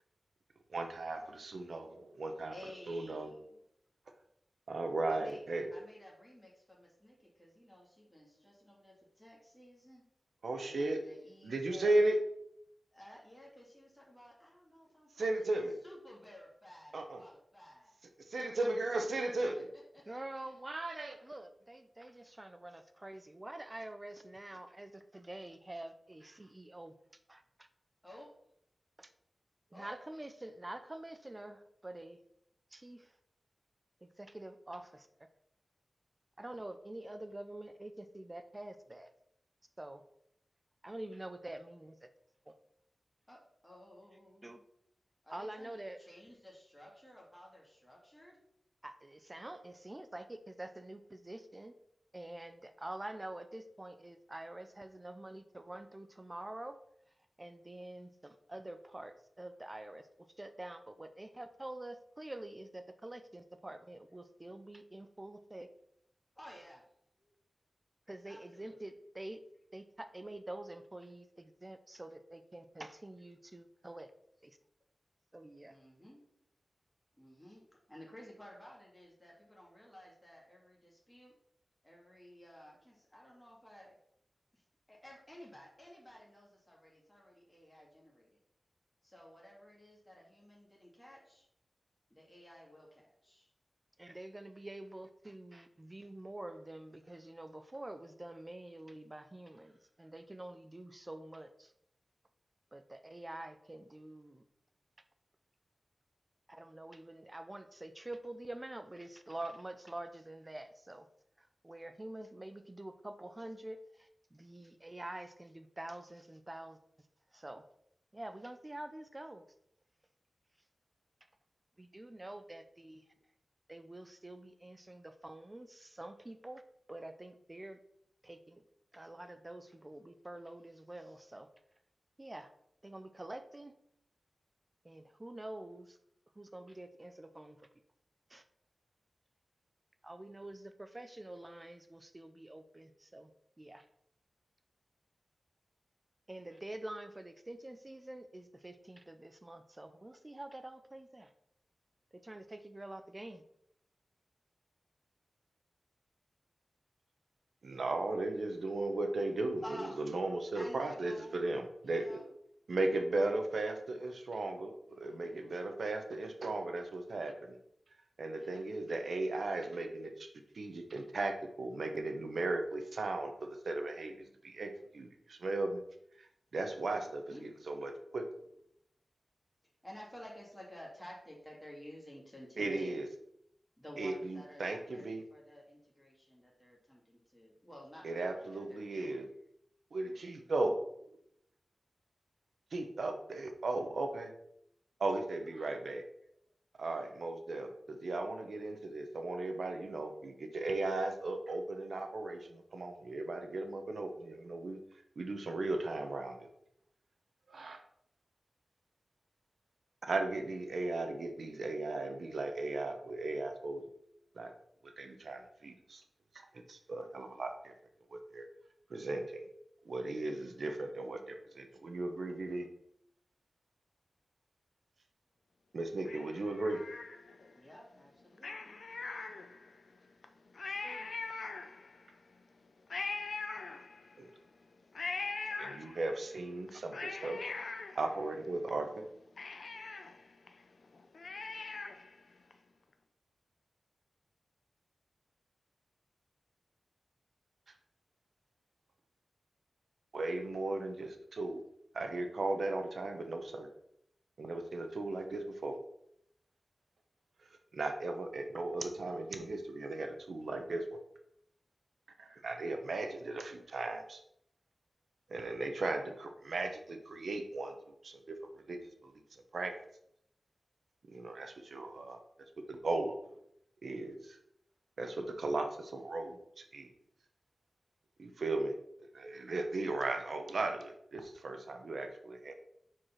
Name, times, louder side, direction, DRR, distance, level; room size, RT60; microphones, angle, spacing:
voice 1, 0.7-2.5 2.9-3.3 4.7-5.7 10.4-11.0 11.4-12.2 15.2-15.8 16.9-17.2 18.2-19.5 20.2-20.3 20.7-21.1 157.6-162.1 162.7-167.6 168.2-170.3 170.5-175.8 176.2-176.3 176.5-178.3 182.6-183.1 184.0-185.2 188.0-189.2 189.9-190.8 192.7-194.3 195.0-196.0 196.8-204.8 205.2-206.5 207.5-207.8 210.0-213.8 214.3-214.5 214.8-216.0 216.7-217.7 218.1-218.4 218.9-219.5 219.8-222.7 225.7-226.8 230.8-231.1 234.2-234.3 235.6-237.4 237.9-239.1 250.1-251.6 251.9-253.7 254.4-255.8 257.7-261.0 262.2-264.2 265.3-267.7 268.0-269.1 269.5-269.7 271.1-272.2 272.7-273.4 273.8-274.4 275.0-276.9 278.2-282.5, right 2 dB, 80° right, 6 dB, 0.9 m, -36 dB
voice 2, 2.5-3.6 5.1-10.0 10.5-12.2 12.9-15.6 15.8-18.0 19.2-19.3 19.9-20.6 28.0-28.3 29.7-30.0 43.3-44.6 45.2-48.4 66.4-66.8 67.2-67.3 68.3-68.8 75.6-76.2 77.2-77.6 77.9-81.3 81.8-84.0 84.5-84.6 84.9-88.3 89.0-91.5 92.1-93.5 159.6-159.9 160.5-161.4 161.8-162.3 164.9-165.5 168.3-168.6 176.9-177.5 179.8-183.0 183.8-189.3 190.0-190.2 227.5-228.8, equal, 10° left, -3 dB, 2.1 m, -54 dB
voice 3, 18.4-19.6 20.1-26.9 27.3-27.7 29.0-29.1 29.7-32.2 32.7-33.2 34.0-35.1 36.4-39.1 39.8-40.0 40.8-42.1 42.5-42.6 44.4-44.6 45.3-46.0 48.8-51.7 52.1-56.8 57.4-60.1 60.4-65.7 68.1-69.4 69.7-74.1 74.4-74.6 75.3-75.7 94.0-101.7 102.7-104.4 106.5-111.1 111.4-116.8 117.3-117.7 118.1-119.4 121.8-123.0 123.7-126.6 126.9-127.8 128.2-128.6 128.9-131.5 132.2-132.5 132.8-133.7 134.8-136.0 136.4-137.7 138.3-138.4 140.0-143.3 143.6-143.9 146.3-151.3 152.1-153.4 235.5-235.6 236.7-236.8, right 1 dB, 25° right, 9 dB, 0.6 m, -47 dB
Cat, 226.1-227.5 228.4-229.8 230.2-230.3 230.5-232.1 232.9-234.3 234.9-236.2 236.7-238.7 239.0-239.1 239.4-242.2 242.5-242.6, left 4 dB, 75° left, 0.5 m, -41 dB
4.8 x 4.6 x 5.7 m, 0.72 s
wide cardioid pair, 90°, 0 cm